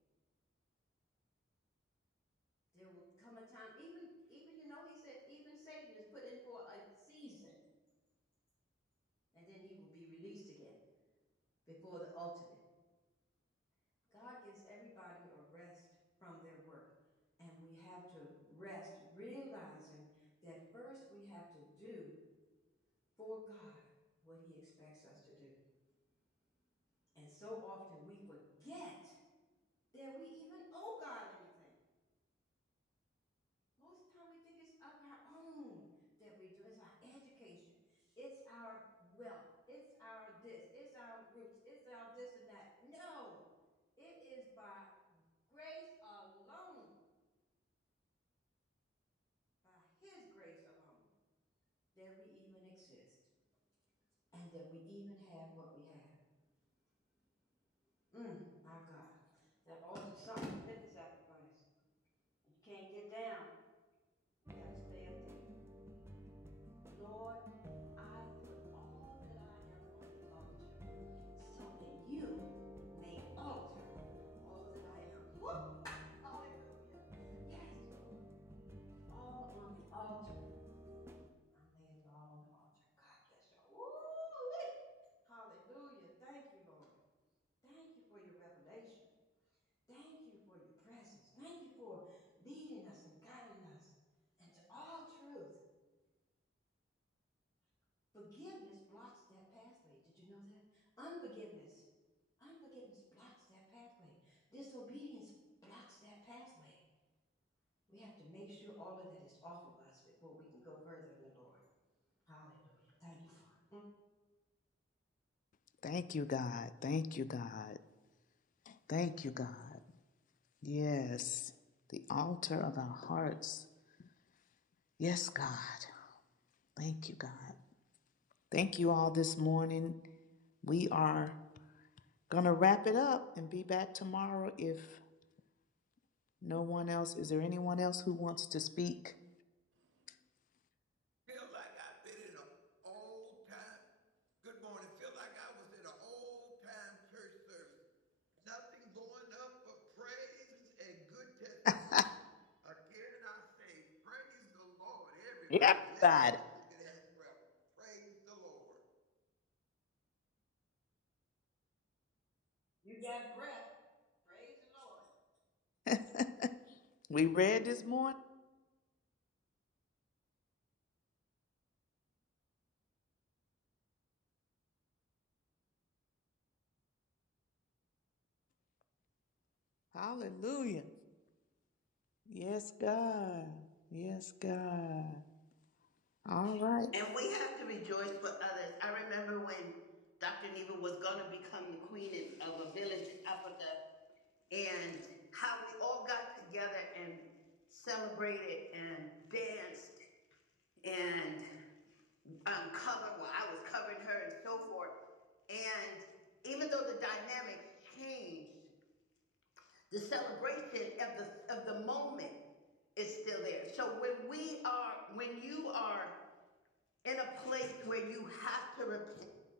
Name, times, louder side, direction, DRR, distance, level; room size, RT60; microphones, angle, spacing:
voice 1, 2.7-7.5 9.3-10.7 11.7-12.6 14.1-15.9 16.2-16.8 17.4-22.2 23.2-23.9 24.2-25.5 27.1-29.2 29.9-31.7 33.8-35.8 36.2-43.4 44.0-45.2 45.5-46.9 49.6-51.0 51.9-53.1 54.3-56.1 58.1-61.6 62.4-63.5 64.5-65.4 66.9-67.4 68.0-70.8 71.4-72.4 72.9-73.9 74.4-78.1 79.1-80.4 81.5-82.7 83.0-84.7 85.2-87.0 87.6-89.1 89.9-93.9 94.4-95.5 98.1-101.8 102.4-105.3 105.6-106.8 107.9-111.6 112.3-113.8 162.8-163.6 164.3-165.1, equal, 20° left, -9 dB, 2.2 m, -54 dB
sound 1, 64.5-81.3, equal, 15° right, 0.7 m, -54 dB
voice 2, 115.8-117.8 118.7-119.8 120.6-121.5 121.9-123.6 125.0-126.1 126.8-127.5 128.5-129.9 130.6-131.3 132.3-135.0 136.4-139.1 151.7-152.0 155.5-155.7 156.0-156.4 165.9-166.5 167.1-168.1 179.9-180.8 182.3-185.2 186.3-186.9, left 6 dB, 45° left, 16 dB, 0.3 m, -35 dB
voice 3, 139.8-140.1 141.3-142.4 142.8-143.8 144.4-147.8 148.4-152.1 152.6-156.3 156.5-157.3 157.8-158.8, right 3 dB, 80° right, 4 dB, 1.2 m, -54 dB
voice 4, 186.9-189.7 190.2-193.8 194.5-197.2 197.7-199.9 200.8-201.7 202.2-204.9 205.5-206.0 206.4-208.5 209.9-212.3 213.0-216.2 217.0-219.2, left 2 dB, 70° left, 4 dB, 1.3 m, -41 dB
10.5 x 7.3 x 4.5 m, 1.2 s
head